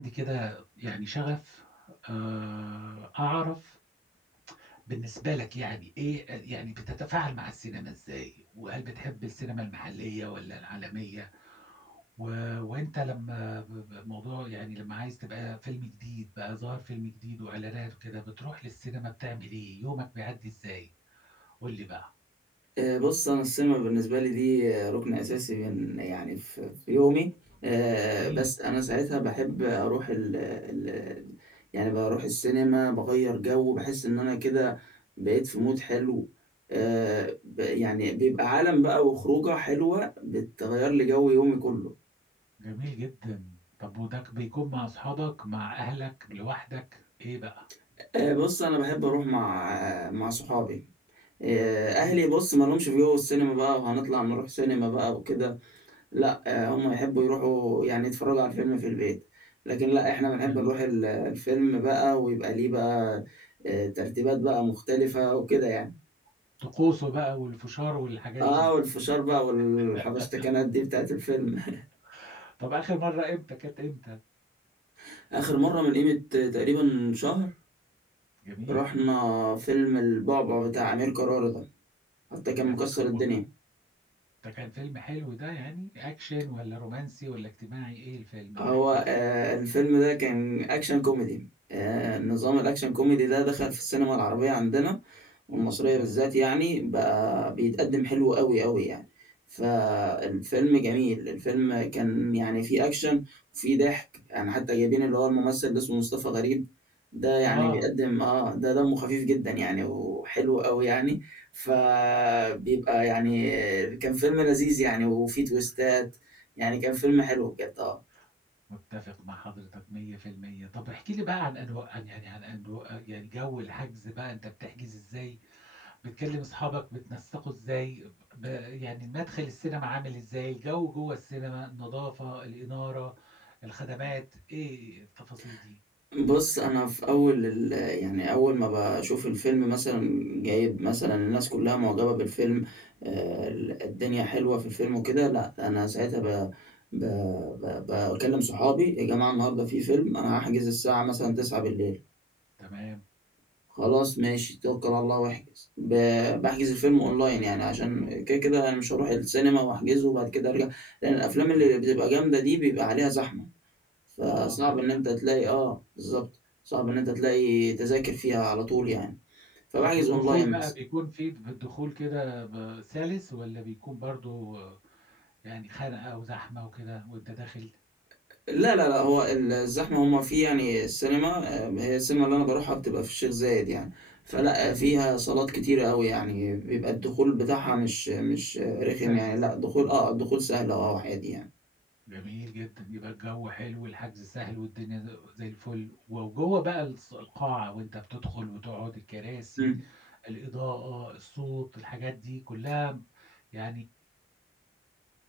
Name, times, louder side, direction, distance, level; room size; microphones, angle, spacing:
voice 1, 0.0-3.8 4.5-20.9 21.1-22.1 28.2-28.5 42.6-47.7 52.0-52.2 60.4-60.6 66.6-68.7 69.9-70.5 72.0-74.2 78.4-78.8 82.6-83.2 84.4-89.0 95.9-96.2 97.7-97.8 107.4-107.8 118.1-118.2 118.9-134.2 134.5-135.8 143.4-143.7 152.6-153.0 161.6-161.7 164.3-165.0 169.8-177.7 184.6-184.9 189.0-189.3 192.1-199.7 200.2-203.8, equal, 80° right, 1.7 m, -36 dB
voice 2, 22.8-27.3 27.6-31.3 31.7-34.8 35.2-36.3 36.7-41.9 48.1-50.8 51.4-55.5 56.1-59.2 59.7-63.2 63.6-65.9 68.4-71.8 75.0-77.5 78.7-81.6 82.3-83.4 88.6-99.0 99.5-103.2 103.6-104.0 104.3-106.6 107.1-116.1 116.6-118.0 135.4-135.6 136.1-146.6 146.9-152.0 153.8-163.5 164.2-166.3 166.7-169.1 169.7-170.6 178.5-191.4 199.6-199.8, right 2 dB, 50° right, 2.4 m, -26 dB
4.2 x 2.9 x 2.3 m
head